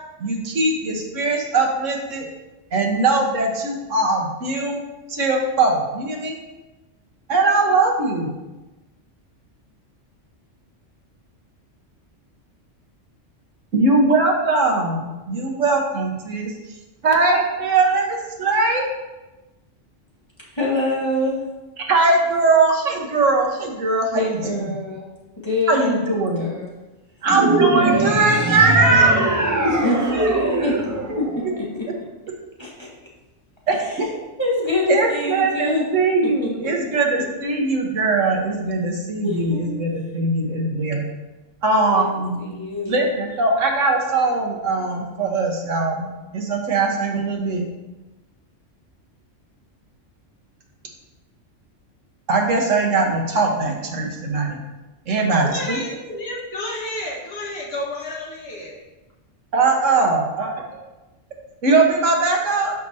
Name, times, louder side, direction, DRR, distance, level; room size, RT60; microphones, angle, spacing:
voice 1, 0.2-2.3 2.7-4.8 5.1-6.4 7.3-8.4 13.7-16.5 17.0-18.9 21.9-24.7 25.7-26.5 27.2-29.2 29.8-30.8 33.7-34.1 34.9-41.1 41.6-42.4 42.9-46.1 46.3-47.6 52.3-54.5 55.1-55.8 59.5-60.6 61.6-62.7, right 3 dB, 80° right, 1 dB, 1.6 m, -20 dB
voice 2, 20.5-21.4 24.1-25.1 25.4-26.7 29.6-30.8 31.2-31.9 32.6-32.9 33.8-33.9 34.4-35.8 36.2-36.7 39.2-39.7 41.9-42.1 42.4-43.0, left 2 dB, 20° left, -5 dB, 1.3 m, -25 dB
sound 1, 27.3-31.8, right 2 dB, 20° right, 0.5 m, -21 dB
voice 3, 55.4-58.8 60.0-60.1, left 1 dB, 55° left, -3 dB, 1.8 m, -31 dB
11.5 x 4.9 x 2.8 m, 1.1 s
omnidirectional pair, 1.3 m